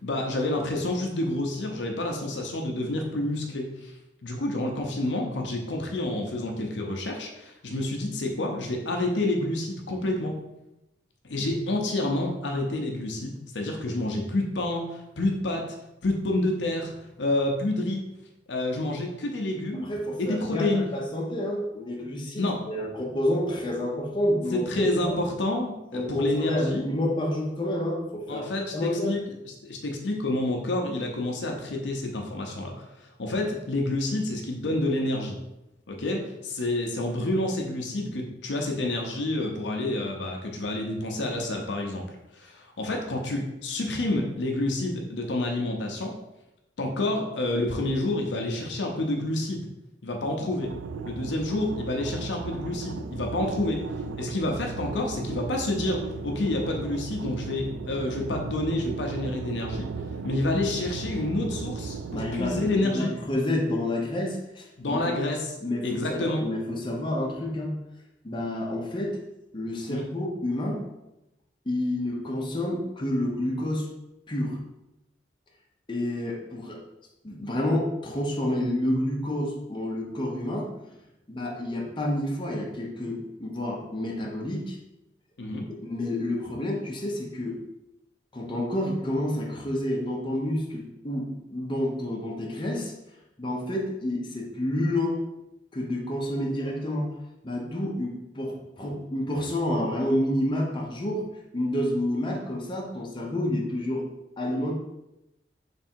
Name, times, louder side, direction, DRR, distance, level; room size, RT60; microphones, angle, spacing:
voice 1, 0.0-3.9 4.2-10.4 11.2-15.7 16.0-16.9 17.2-18.0 18.5-19.9 20.2-20.9 22.3-22.6 24.5-26.9 28.3-35.4 35.9-42.0 42.3-46.1 46.8-49.6 50.0-50.7 51.0-53.8 54.2-59.9 60.2-63.1 64.8-65.4 65.8-66.4 69.9-70.0 85.4-85.7, left 2 dB, 70° left, 1 dB, 0.7 m, -28 dB
voice 2, 19.8-25.2 25.9-28.4 28.7-29.2 62.1-65.1 65.6-67.8 68.2-69.2 69.5-70.8 71.7-73.9 74.3-74.6 75.9-76.8 77.2-80.7 81.3-84.8 85.7-87.6 88.3-92.9 93.4-95.2 95.7-97.1 97.4-101.2 101.5-104.0 104.4-104.7, left 1 dB, 25° left, -2 dB, 0.8 m, -29 dB
sound 1, 50.6-62.8, right 5 dB, 80° right, 0.3 m, -36 dB
3.6 x 3.3 x 4.3 m, 0.92 s
head